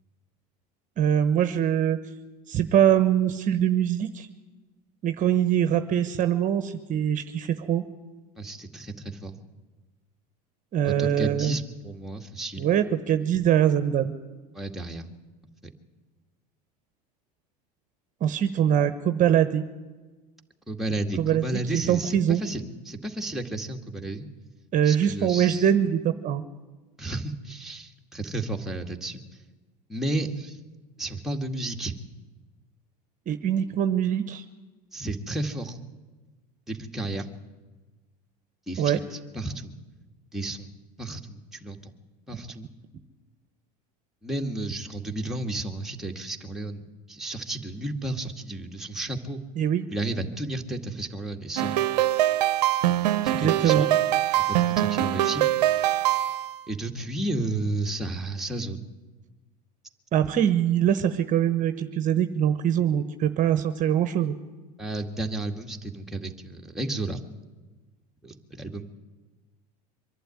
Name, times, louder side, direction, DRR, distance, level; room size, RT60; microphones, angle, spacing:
voice 1, 1.0-2.0 2.5-4.3 5.0-7.8 10.7-11.6 12.6-14.1 18.2-19.6 21.2-21.6 21.9-22.4 24.7-26.4 33.3-34.4 38.8-39.0 49.6-49.9 53.3-53.9 60.1-64.4, right 10 dB, 40° right, 10 dB, 1.1 m, -23 dB
voice 2, 8.4-9.4 10.8-12.7 14.5-15.1 20.7-24.3 24.8-25.7 27.0-29.2 29.9-30.6 31.0-31.9 34.9-35.8 36.7-37.3 38.7-39.7 40.3-40.7 41.0-41.9 42.3-42.7 44.2-46.8 47.1-49.4 49.9-51.8 53.2-53.9 54.5-55.4 56.7-58.9 64.8-67.2 68.2-68.9, right 2 dB, ahead, 0 dB, 2.1 m, -32 dB
sound 1, 51.6-56.6, right 13 dB, 75° right, 0.8 m, -23 dB
24.0 x 11.5 x 9.8 m, 1.3 s
hypercardioid pair, 90°, 21 cm